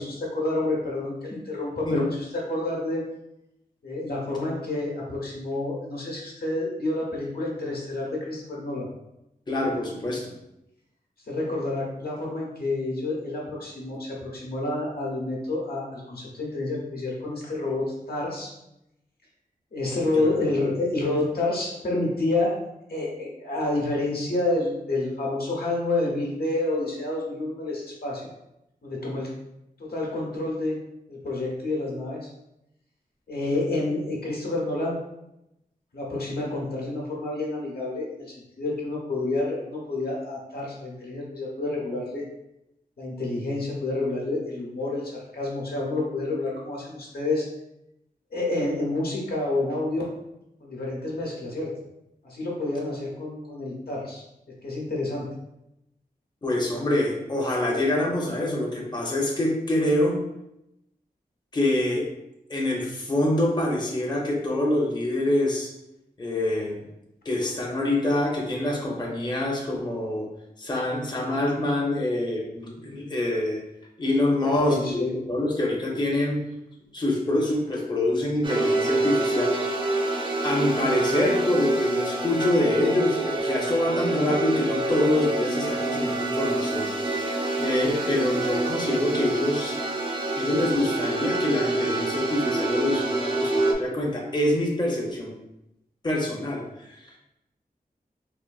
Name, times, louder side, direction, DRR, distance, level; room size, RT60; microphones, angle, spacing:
voice 1, 0.0-3.0 3.8-8.9 11.3-18.5 19.7-22.5 22.9-28.3 28.8-29.3 29.8-30.8 31.1-32.3 33.3-35.0 35.9-42.2 43.0-47.5 48.3-50.1 50.6-51.7 52.2-54.2 54.6-55.3 74.4-75.1, left 2 dB, 80° left, -3 dB, 1.0 m, -29 dB
voice 2, 9.5-10.3 20.1-20.4 56.4-60.2 61.5-62.1 62.5-65.7 66.2-66.9 67.2-70.3 70.6-73.6 74.0-76.4 76.9-79.7 80.4-87.3 87.6-89.8 90.4-95.3 96.0-97.0, left 1 dB, 30° left, -2 dB, 0.6 m, -25 dB
sound 1, 78.4-93.7, right 2 dB, 30° right, 0.5 m, -27 dB
3.8 x 2.5 x 2.3 m, 0.87 s
wide cardioid pair, 90°, 16 cm